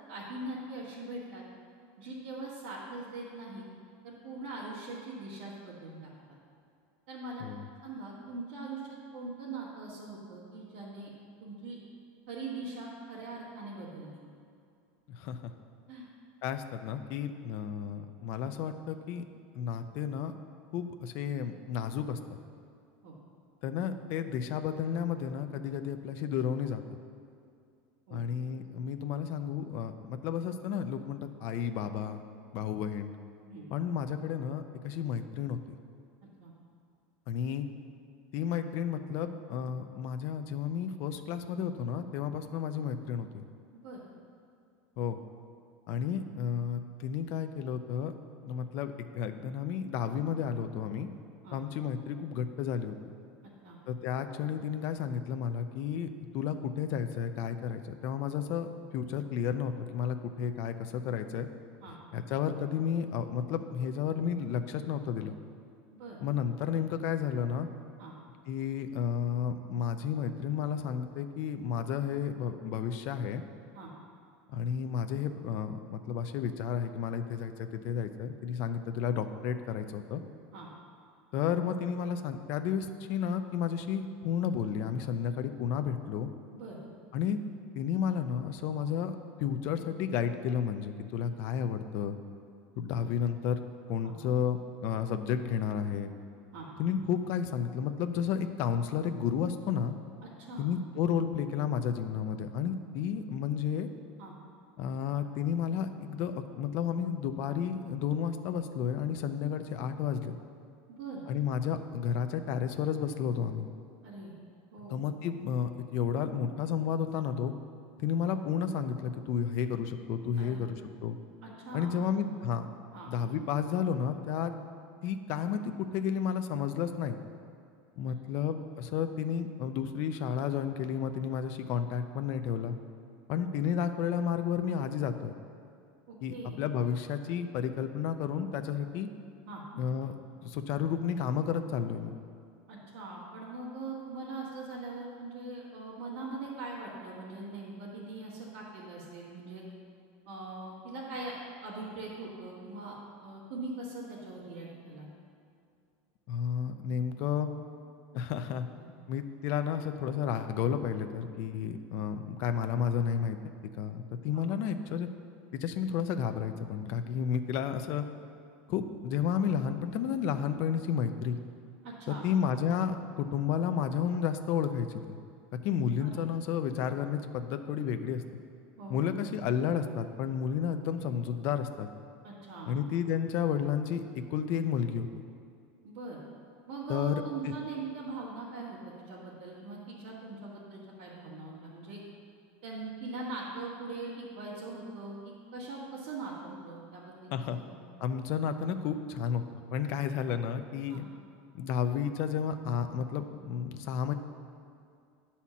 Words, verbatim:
काही नाती अशी भेटतात जी केवळ साथच देत नाही, तर पूर्ण आयुष्याची दिशाच बदलून टाकतात. तर मला हो. सांगा, तुमच्या आयुष्यात कोणतं नातं असं होतं, की ज्याने तुमची खरी दिशा खऱ्या अर्थाने बदलली? काय असतात ना, की अ, मला असं वाटतं, की नाते ना खूप असे नाजूक असतात. हो, तर ना ते दिशा बदलण्यामध्ये ना कधी-कधी आपल्याशी दुरावली जातात. हो, आणि मी तुम्हाला सांगू अ, मतलब असं असतं ना, लोक म्हणतात आई-बाबा, भाऊ-बहीण. हं, पण माझ्याकडे ना एक अशी मैत्रीण होती. अच्छा, आणि ती मैत्रीण मतलब अ, माझ्या जेव्हा मी फर्स्ट क्लासमध्ये होतो ना, तेव्हापासून माझी मैत्रीण होती. बरं, हो. आणि अ, तिने काय केलं होतं, मतलब एक एकदा ना आम्ही दहावी मध्ये आलो होतो आम्ही. तर हां, आमची मैत्री खूप घट्ट झाली होती. अच्छा, तर त्या क्षणी तिने काय सांगितलं मला, की "तुला कुठे जायचंय? काय करायचंय?" तेव्हा माझं असं फ्युचर क्लिअर नव्हतं, की मला कुठे, काय, कसं करायचंय? हां, ह्याच्यावर कधी मी अ, मतलब ह्याच्यावर मी लक्षच नव्हतं दिलं. बरं, मग नंतर नेमकं काय झालं ना, हां, की अ, माझी मैत्रीण मला सांगते, की माझं हे भ भविष्य आहे हां, आणि माझे हे अ, मतलब असे विचार आहे, की मला इथे जायचंय, तिथे जायचंय. तिने सांगितलं, "तुला डॉक्टरेट करायचं होतं." हां, तर मग तिने मला सांग त्या दिवशी ना ती माझ्याशी पूर्ण बोलली. आम्ही संध्याकाळी पुन्हा भेटलो बरं, आणि तिने मला ना असं माझं फ्युचरसाठी गाईड केलं म्हणजे, की "तुला काय आवडतं? तू दहावी नंतर कोणचं अ, सब्जेक्ट घेणार आहे?" हां, तिने खूप काही सांगितलं. मतलब जसं एक काउंसलर, एक गुरु असतो ना, अच्छा, तिने तो रोल प्ले केला माझ्या जीवनामध्ये आणि ती म्हणजे हां, अ, तिने मला एकदा अ, मतलब आम्ही दुपारी दोन वाजता बसलोय आणि संध्याकाळचे आठ वाजले बरं, आणि माझ्या घराच्या टेरेसवरच बसलो होतो आम्ही. अरे, तर हो, मग ती अ, एक एवढा मोठा संवाद होता ना तो. तिने मला पूर्ण सांगितलं, की "तू हे करू शकतो, तू हे करू शकतो." अच्छा, आणि जेव्हा मी हां, हां, दहावी पास झालो ना, त्या ती काय माहिती कुठे गेली मला समजलंच नाही. अच्छा, मतलब असं तिने अ, दुसरी शाळा जॉइन केली. मग तिने माझ्याशी कॉन्टॅक्ट पण नाही ठेवला. पण तिने दाखवलेल्या मार्गावर मी आजही जातोय, की ओके, आपल्या भविष्याची परिकल्पना करून त्याच्यासाठी हां. अ, सुचारू रूपाने कामं करत चाललोय मी. अच्छा. पण मग अ, तुम्हाला असं झाल्यावर म्हणजे अ, मनामध्ये काय वाटलं? म्हणजे नेमकं तिने असं का केलं असेल? म्हणजे अ, तिला काय अभिप्रेत होतं किंवा अ, तुम्ही कसं त्याच्यावर रिएक्ट केलात? अ, नेमकं मी तिला ना असं थोडंसं रागवलं पहिले तर, की अ, काय मला माझं नाही माहिती का? तर ती हां, मला ना ॲक्चुअली तिच्याशी मी थोडासा घाबरायचं पण, का की मी तिला असं खूप जेव्हा आम्ही लहानपण तर ना लहानपणीची मैत्री. तर अच्छा. ती माझ्या कुटुंबाला माझ्याहून जास्त ओळखायची ती. का की मुलींचं बरं. ना असं विचार करण्याची पद्धत थोडी वेगळी असते. हो. मुलं कशी अल्लड असतात, पण मुली ना एकदम समजूतदार असतात. अच्छा. आणि ती त्यांच्या वडिलांची एकुलती एक मुलगी होती. बरं. मग अ, तर ते तुमच्या नेमक्या भावना काय होत्या तिच्याबद्दल किंवा तिच्या तुमच्याबद्दलच्या काय भावना होत्या? म्हणजे त्यां तिला नातं पुढे टिकवायचं होतं, की कशा कसं नातं होतं त्याबद्दल काही सांगाल? आमचं नातं ना खूप छान होतं. पण काय झालं ना, की हां. दहावी च्या जेव्हा आ मतलब अं, सहा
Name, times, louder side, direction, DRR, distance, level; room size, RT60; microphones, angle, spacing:
voice 1, 0.1-1.4 2.0-3.7 4.0-6.1 7.1-7.4 7.8-11.1 11.4-11.8 12.3-14.2 15.9-16.1 23.0-23.1 28.1-28.2 33.5-33.7 36.4-36.5 43.8-44.0 51.4-51.6 53.6-53.8 61.8-62.0 65.9-66.2 68.0-68.1 73.7-73.9 80.5-80.7 86.5-86.8 94.0-94.2 96.5-96.7 100.2-100.7 104.2-104.3 111.0-111.2 114.0-114.3 114.7-115.0 120.4-120.6 121.4-122.1 122.9-123.1 128.3-128.5 136.1-136.6 139.5-139.6 142.7-149.6 150.3-153.0 153.2-155.1 158.8-158.9 164.3-164.5 171.8-172.3 176.0-176.3 178.8-179.3 182.2-182.7 185.8-186.2 186.7-192.0 192.6-197.7 200.9-201.0, right 3 dB, 80° right, -8 dB, 1.8 m, -41 dB
voice 2, 15.1-15.5 16.4-19.2 19.5-20.4 20.7-22.2 23.6-27.0 28.1-32.3 32.5-33.1 33.7-35.6 37.3-37.7 38.3-43.4 45.0-45.2 45.9-48.1 48.4-51.1 51.5-52.9 53.9-56.1 56.3-61.5 62.1-65.4 66.2-67.7 68.5-73.4 74.5-80.2 81.3-86.3 87.1-87.4 87.7-92.2 92.8-93.6 93.9-94.6 94.8-96.1 96.8-99.9 100.6-103.9 104.8-110.3 111.3-113.7 114.9-117.5 118.0-121.2 121.7-122.7 123.1-124.5 125.0-127.2 128.0-132.8 133.3-135.3 136.2-139.1 139.7-140.2 140.4-142.1 156.3-157.5 158.1-158.7 159.1-165.1 165.5-168.0 168.7-171.4 172.1-175.2 175.6-178.2 178.9-181.9 182.7-185.1 186.9-187.5 197.3-197.6 198.0-201.0 201.5-204.1, left 8 dB, 45° left, 8 dB, 0.4 m, -32 dB
9.7 x 4.2 x 7.1 m, 2.4 s
supercardioid pair, 170°, 6 cm